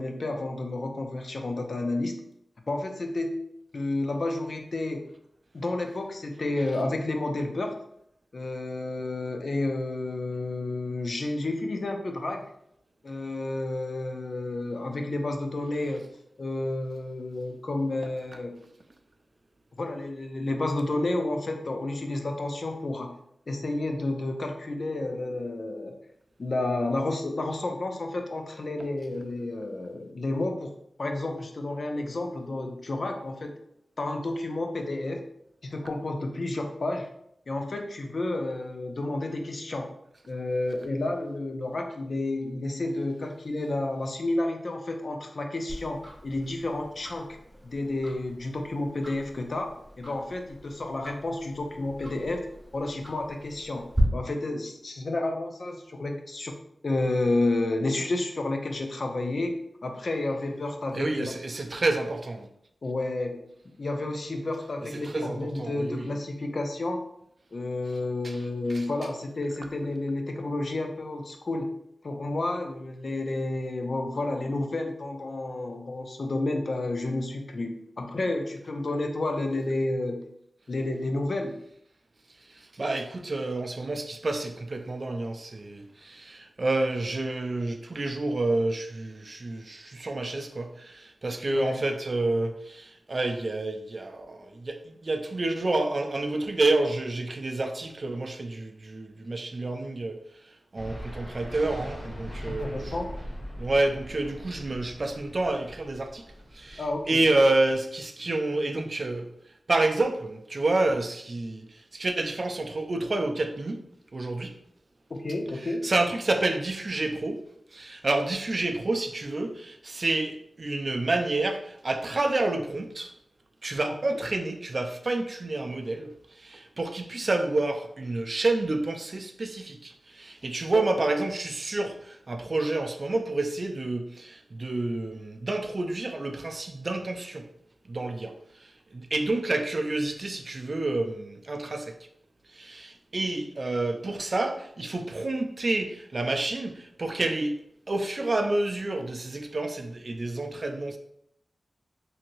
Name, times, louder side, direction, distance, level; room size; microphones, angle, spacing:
voice 1, 0.0-2.1 2.7-3.5 3.7-5.0 5.5-7.7 8.3-12.4 13.0-16.1 16.4-18.6 19.8-23.1 23.5-25.9 26.4-30.7 31.0-33.5 34.0-35.2 35.6-37.1 37.5-39.9 40.3-47.3 47.6-52.4 52.7-56.5 56.8-59.6 59.8-61.4 62.8-63.4 63.8-67.0 67.5-71.7 72.0-80.2 80.7-81.6 91.5-91.8 102.5-103.1 106.8-107.3 115.1-115.9 123.9-124.0 130.7-131.0, left 2 dB, 55° left, 0.4 m, -30 dB
Tick-tock, 45.7-54.0, right 1 dB, ahead, 1.2 m, -42 dB
voice 2, 60.9-62.5 65.0-66.1 68.7-68.8 82.8-100.2 100.7-102.8 103.6-106.2 106.6-106.8 107.1-109.3 109.7-111.7 111.9-113.8 114.1-114.5 115.8-117.4 117.7-123.1 123.6-126.1 126.4-137.4 137.9-138.3 138.9-141.9 142.6-147.6 147.9-151.0, right 2 dB, 45° right, 0.3 m, -29 dB
sound 1, 100.8-107.7, equal, 40° left, 0.9 m, -41 dB
3.0 x 2.7 x 2.6 m
wide cardioid pair, 75°, 0 cm